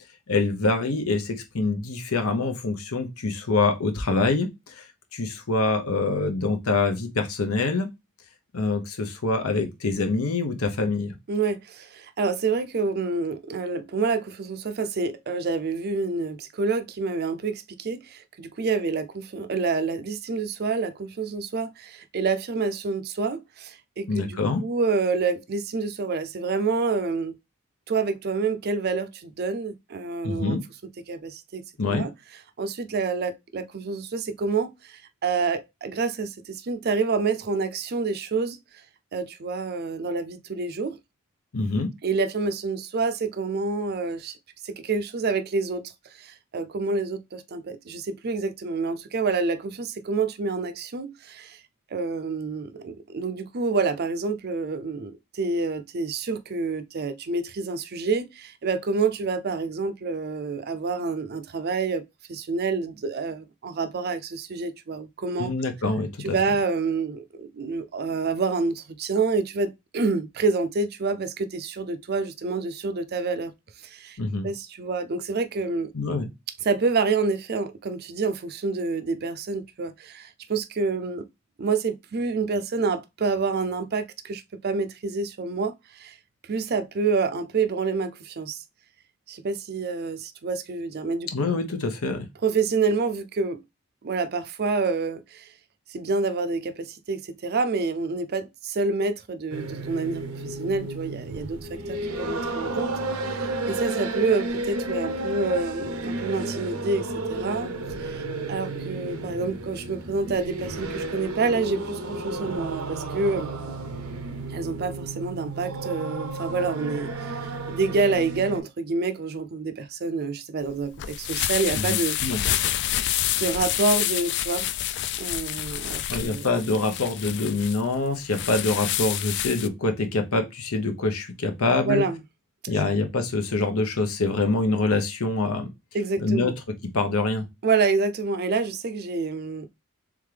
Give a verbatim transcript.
Elle varie et elle s'exprime différemment en fonction que tu sois au travail, que tu sois, heu, dans ta vie personnelle, heu, que ce soit avec tes amis ou ta famille. Ouais. Alors c'est vrai que, mmh, heu, pour moi la confiance en soi, enfin c'est, heu, j'avais vu une psychologue qui m'avait un peu expliqué que du coup il y avait la confian la la l'estime de soi, la confiance en soi et l'affirmation de soi et que du D'accord. coup, heu, la l'estime de soi, voilà, c'est vraiment, hem, toi avec toi-même, quelle valeur tu te donnes, heu, en Mmh. fonction de tes capacités et Ouais. cetera. Ensuite la la la confiance en soi, c'est comment, heu, grâce à cette estime, tu arrives à mettre en action des choses, heu, tu vois, heu, dans la vie de tous les jours. Mmh. Et l'affirmation de soi, c'est comment, heu, je sais plus, c'est quelque chose avec les autres, heu, comment les autres peuvent t'impacter. Je sais plus exactement, mais en tout cas, voilà, la confiance, c'est comment tu mets en action. Hem, donc du coup, voilà, par exemple, hem, tu es, heu, tu es sûr que tu as tu maîtrises un sujet et bah, comment tu vas, par exemple, heu, avoir un un travail, professionnel de heu, en rapport avec ce sujet, tu vois? Ou comment Mmh, d'accord, oui, tout tu à fait. vas, hem, heu, avoir un entretien et tu vas te présenter, tu vois? Parce que tu es sûr de toi, justement, de sûr de ta valeur. Je sais pas Mmh. si tu vois? Donc c'est vrai que, mmh, Ouais, ouais. ça peut varier en effet, en comme tu dis, en fonction de des personnes, tu vois? Je pense que, mmh, moi, c'est plus une personne a peut avoir un impact que je peux pas maîtriser sur moi, plus ça peut, heu, un peu ébranler ma confiance. Je sais pas si, heu, si tu vois ce que je veux dire? Mais du Ouais, coup, ouais, tout à fait, ouais. professionnellement, vu que, voilà, parfois, heu, c'est bien d'avoir des capacités et cetera, mais on n'est pas seul maître de de ton avenir professionnel, tu vois? Il y a il y a d'autres facteurs qui peuvent entrer en compte et ça, ça peut, heu, peut-être, ouais, un peu, hem, un peu m'intimider et cetera. Alors que, par exemple, quand je me présente à des personnes que je connais pas, là, j'ai plus confiance en moi parce que, heu, elles ont pas forcément d'impact, heu, enfin voilà, on est «d'égal à égal» entre guillemets quand je rencontre des personnes, heu, je sais pas, dans un contexte social, il y a pas de Mmh, d'accord. de rapport de tu vois? Heu, alors Ouais, il y a pas que de rapport de dominance, il y a pas de rapport: «Je sais de quoi tu es capable, tu sais de quoi je suis capable». voilà, Il c'est y ça, a il y a pas ce ce genre de choses. C'est vraiment une relation, heu, exactement. neutre qui part de rien. Voilà, exactement et là, je sais que j'ai, mmh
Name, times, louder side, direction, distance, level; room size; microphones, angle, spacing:
voice 1, 0.3-4.8 5.1-7.9 8.5-11.1 24.1-24.6 30.2-30.6 31.8-32.1 41.5-41.9 65.4-66.3 74.2-74.5 75.9-76.3 91.3-92.3 121.7-122.4 126.1-132.0 132.7-135.7 136.2-136.5 136.9-137.5, left 3 dB, 85° left, 0.9 m, -25 dB
voice 2, 11.3-27.4 27.9-30.6 31.1-31.6 31.9-32.1 32.6-38.6 39.1-41.0 42.0-44.4 44.6-45.8 46.1-51.6 51.9-62.0 62.3-65.5 66.2-73.5 73.8-74.2 74.4-75.9 76.6-81.3 81.6-86.2 86.5-88.6 89.3-91.3 92.4-93.6 94.0-95.5 95.9-107.7 108.0-113.5 114.5-122.4 123.4-124.7 125.2-126.5 131.8-132.2 132.6-133.0 135.9-136.5 137.6-139.7, right 4 dB, 45° right, 0.5 m, -28 dB
sound 1, 99.5-118.6, right 2 dB, 90° right, 0.8 m, -32 dB
sound 2, 120.6-129.7, left 12 dB, 55° left, 0.3 m, -28 dB
3.6 x 3.5 x 3.3 m
head